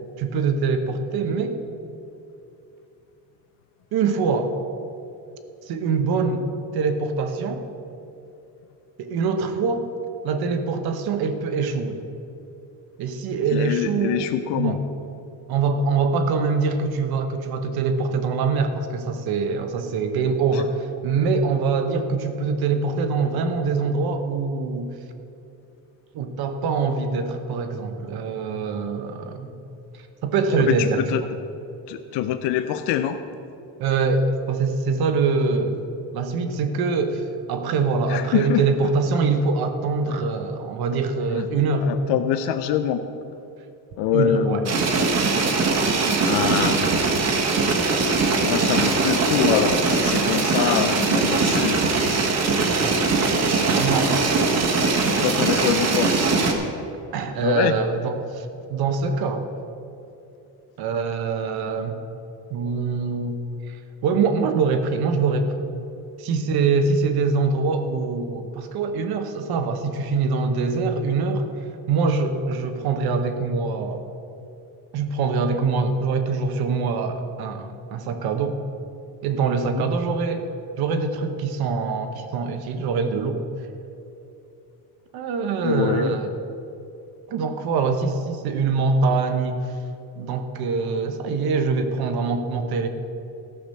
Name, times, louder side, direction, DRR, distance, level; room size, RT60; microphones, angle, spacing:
voice 1, 0.2-1.6 3.9-4.5 5.7-6.4 6.7-7.7 9.0-9.9 10.2-12.0 13.0-14.3 14.5-14.8 15.5-25.0 26.1-29.6 30.2-31.3 33.8-35.8 36.1-41.9 44.1-44.7 52.7-53.0 53.7-54.1 57.1-59.5 60.8-62.0 62.5-63.4 63.7-65.6 66.2-71.5 71.9-74.0 74.9-78.6 79.2-80.4 80.8-83.4 85.1-86.3 87.3-89.7 90.2-92.9, right 4 dB, 60° right, 7 dB, 1.1 m, -24 dB
voice 2, 13.5-14.8 20.5-20.6 30.6-31.2 31.9-33.2 38.1-38.7 41.3-41.5 41.8-43.0 44.0-44.8 46.2-47.1 48.4-51.8 55.0-56.1 57.4-57.7 79.7-79.9 85.6-86.1, left 10 dB, 80° left, 9 dB, 0.6 m, -24 dB
sound 1, 44.7-56.5, right 3 dB, 40° right, 1.3 m, -21 dB
14.0 x 6.0 x 6.6 m, 2.8 s
cardioid pair, 165°, 41 cm